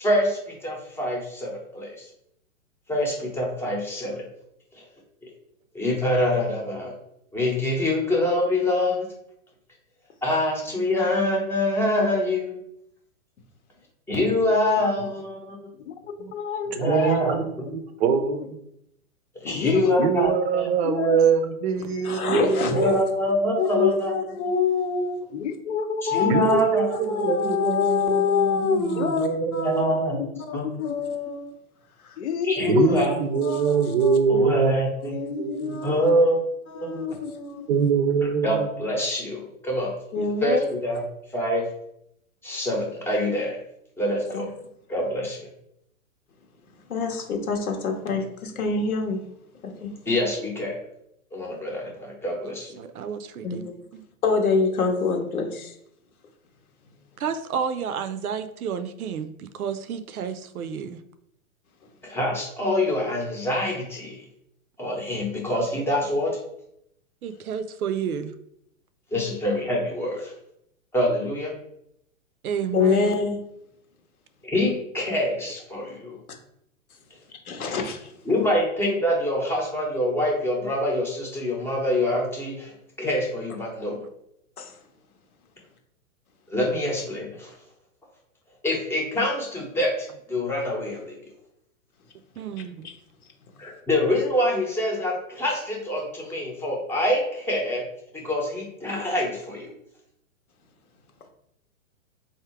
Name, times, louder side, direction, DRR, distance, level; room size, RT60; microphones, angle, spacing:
voice 1, 0.0-1.9 2.9-4.3 5.7-6.9 7.3-9.1 10.2-12.6 14.1-15.7 16.8-17.4 19.4-20.7 22.7-24.3 26.0-27.2 29.6-30.3 30.5-30.8 32.4-33.2 34.3-35.2 35.8-36.4 36.8-37.1 38.4-39.9 40.4-41.0 41.3-41.6 42.4-43.5 44.0-44.5 44.9-45.4 50.1-50.8 51.3-52.8 62.0-64.2 64.8-66.4 69.1-70.3 70.9-71.5 74.4-76.2 78.3-84.0 86.5-87.5 88.6-91.2 93.6-97.8 98.1-99.7, left 1 dB, 5° left, -2 dB, 0.8 m, -25 dB
voice 2, 15.8-17.2 17.7-17.8 18.1-18.2 19.5-20.1 20.8-21.2 21.8-22.1 25.3-26.6 26.9-27.3 29.0-29.3 30.1-31.3 32.2-33.1 35.2-35.8 36.0-36.1 36.9-37.7, left 6 dB, 55° left, 8 dB, 0.7 m, -29 dB
voice 3, 16.7-18.6 20.0-23.0 26.3-30.1 32.6-34.8 35.4-36.0 36.9-37.0 37.7-38.7, right 6 dB, 45° right, 8 dB, 0.6 m, -24 dB
voice 4, 22.0-23.0 23.6-25.2 26.1-26.3 26.9-29.3 29.5-29.8 30.5-31.5 32.0-32.1 32.6-32.7 33.0-33.1 33.4-34.2 35.0-36.1 36.7-37.8 40.1-40.6 44.3-44.5 46.9-49.2 49.6-49.9 53.4-53.6 54.2-55.7 72.7-73.4 77.5-78.1 84.6-84.7, left 5 dB, 85° left, 2 dB, 1.2 m, -26 dB
voice 5, 52.5-54.0 57.2-61.0 67.2-68.3 72.4-73.1 83.9-84.0 92.4-92.9, right 7 dB, 85° right, 11 dB, 0.7 m, -31 dB
3.7 x 2.7 x 4.4 m, 0.76 s
hypercardioid pair, 135°, 43 cm